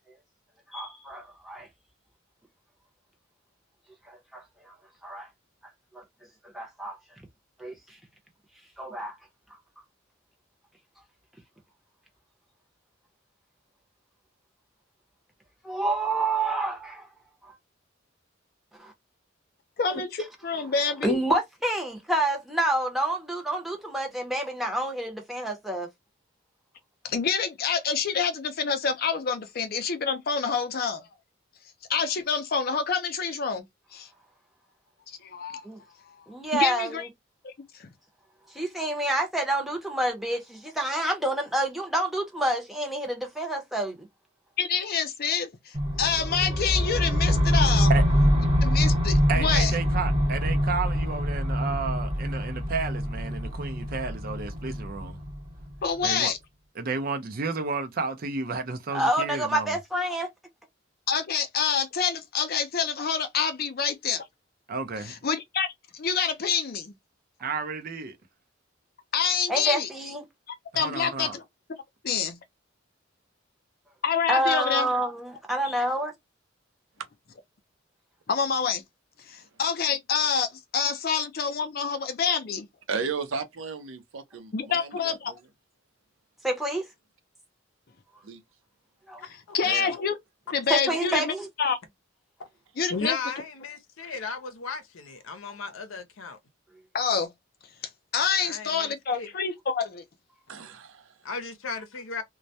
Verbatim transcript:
Come in Trick's room, baby. What's he? Cause no, don't do don't do too much, and baby not on here to defend herself. Get it? I, she didn't have to defend herself. I was gonna defend it. She been on the phone the whole time. I she been on the phone the whole. Come in Trick's room. Yeah. Give me green. She seen me. I said, "Don't do too much, bitch." She said, "I'm doing it. Uh, you don't do too much." She ain't in here to defend herself. Get in here, sis. Uh, my king, you done missed it all. Hey. Missed it. Hey, what? Hey, they, call, hey, they calling you over there in the uh in the in the palace, man, in the Queen Palace over there, explicit room. For what? They want, they want the children want to talk to you about the social Oh, there go my best friend. Okay, uh, tell them. Okay, tell them. Hold on, I'll be right there. Okay. Well, you got you gotta ping me. I already did. I ain't hey, get it. I'm blocked out the then. All right, I'll um, be over there. I don't know. I'm on my way. Okay, uh, uh, Solid Joe, want to know her way. Bambi. Hey, yo, stop playing with me, fucking. You don't play up. Say please. Please. Cash, you the baby. Please, you baby. You the nah, I ain't missed shit. I was watching it. I'm on my other account. Oh, I ain't I started because Tree started it. I'm just trying to figure out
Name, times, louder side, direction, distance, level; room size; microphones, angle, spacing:
voice 1, 0.7-1.7 4.1-4.4 5.0-5.3 5.9-6.0 6.5-7.0 7.6-7.7 8.8-9.1 15.6-17.1 17.4-17.5 18.8-18.9 21.0-25.9 35.6-35.8 36.3-37.1 38.5-44.0 58.9-60.3 69.5-70.2 74.3-76.1 86.4-86.8 89.1-89.2 90.7-91.5, right 1 dB, ahead, 0.7 m, -28 dB
voice 2, 19.8-21.2 27.0-31.1 31.9-33.6 33.9-34.1 35.1-35.7 36.5-37.1 37.4-37.5 37.8-37.9 44.6-47.9 48.6-49.7 55.8-56.4 61.1-64.2 65.0-65.7 65.9-66.9 69.1-69.9 70.7-71.3 72.0-72.4 74.0-74.9 78.3-78.8 79.3-82.7 84.5-85.3 89.2-90.2 90.5-91.3 91.6-91.8 92.8-93.2 96.9-97.3 98.1-100.0, left 6 dB, 50° left, 0.5 m, -27 dB
sound 1, 45.7-55.8, equal, 30° right, 1.0 m, -24 dB
voice 3, 49.3-55.2 56.0-56.3 56.8-59.8 64.7-65.1 67.4-68.1 70.7-71.3, right 4 dB, 45° right, 0.5 m, -32 dB
voice 4, 82.9-85.4 88.2-88.4 89.6-89.9 100.5-101.1, right 5 dB, 85° right, 0.6 m, -34 dB
voice 5, 92.9-96.4 98.4-99.3 101.2-102.2, left 4 dB, 90° left, 0.6 m, -35 dB
2.2 x 2.1 x 2.6 m
head